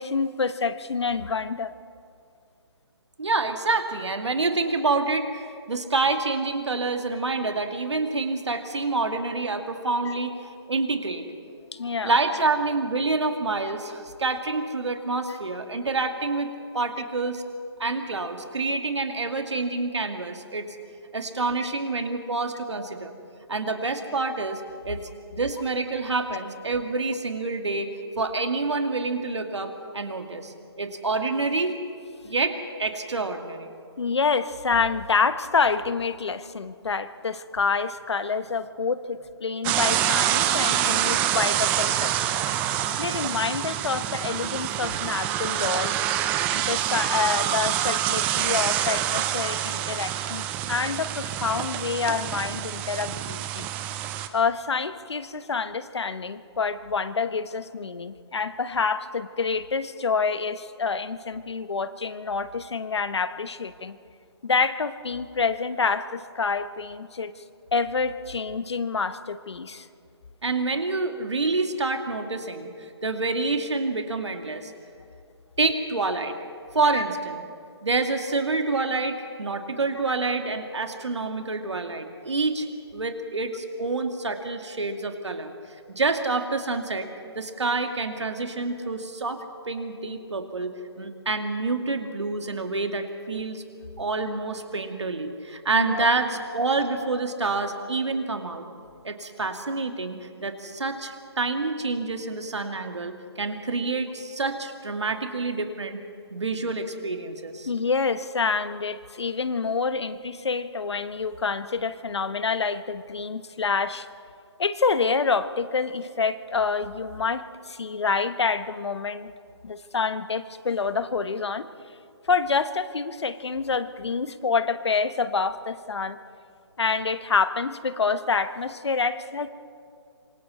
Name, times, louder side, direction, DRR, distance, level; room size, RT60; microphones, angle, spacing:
voice 1, 0.0-1.7 11.7-12.1 34.0-42.4 43.0-45.9 46.5-53.7 54.3-64.0 64.4-67.3 67.7-69.9 76.9-77.0 95.7-96.1 107.7-114.1 114.6-119.3 119.6-121.7 122.3-126.2 126.8-129.5, left 5 dB, 75° left, 12 dB, 1.2 m, -27 dB
voice 2, 3.2-10.4 10.7-11.2 12.0-17.4 17.8-20.8 21.1-23.1 23.5-25.0 25.3-31.7 32.2-33.7 70.4-74.7 75.6-76.4 76.7-77.4 77.8-82.7 82.9-85.5 86.0-87.1 87.3-93.6 94.0-98.6 99.0-106.0 106.3-107.7, right 3 dB, 90° right, 6 dB, 2.3 m, -27 dB
sound 1, 39.6-54.3, right 11 dB, 10° right, 0.4 m, -26 dB
26.5 x 23.5 x 4.3 m, 2.4 s
hypercardioid pair, 155°, 14 cm